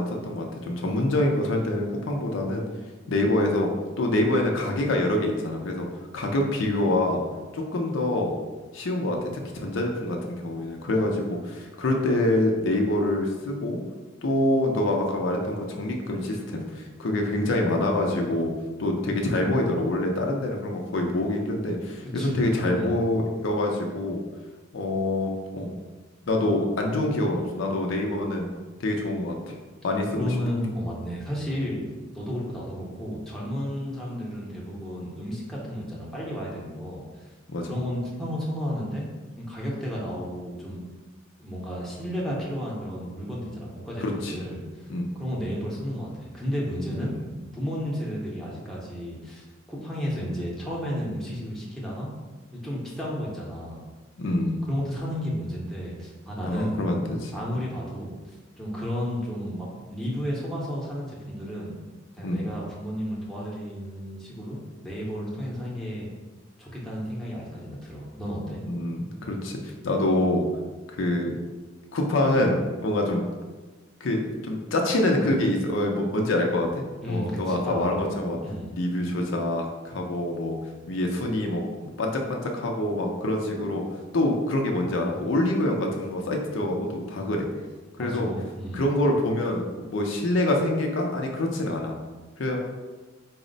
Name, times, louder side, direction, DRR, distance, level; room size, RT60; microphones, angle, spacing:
voice 1, 0.0-2.6 3.1-3.7 4.0-5.9 6.1-7.2 7.5-8.4 8.7-9.3 9.5-13.8 14.2-18.5 18.8-24.2 24.7-25.7 26.3-28.5 28.8-29.6 29.8-30.4 37.5-37.7 44.0-44.4 44.9-45.1 46.9-47.2 54.2-54.7 56.4-57.6 62.2-62.5 68.7-70.4 71.0-71.4 71.9-73.2 74.0-78.4 78.7-80.6 80.9-83.8 84.1-87.4 88.0-88.3 88.7-89.6 89.9-91.9 92.4-92.6, left 1 dB, 70° left, 1 dB, 0.5 m, -26 dB
voice 2, 22.1-22.9 30.2-31.8 32.1-37.2 37.6-39.0 39.4-40.8 41.4-44.6 45.2-47.1 47.5-52.1 52.5-53.8 54.7-56.8 57.3-61.7 62.2-66.1 66.6-68.6 77.0-78.0 78.4-78.7 88.0-88.8, equal, ahead, -5 dB, 0.7 m, -32 dB
4.2 x 2.0 x 3.8 m, 1.3 s
head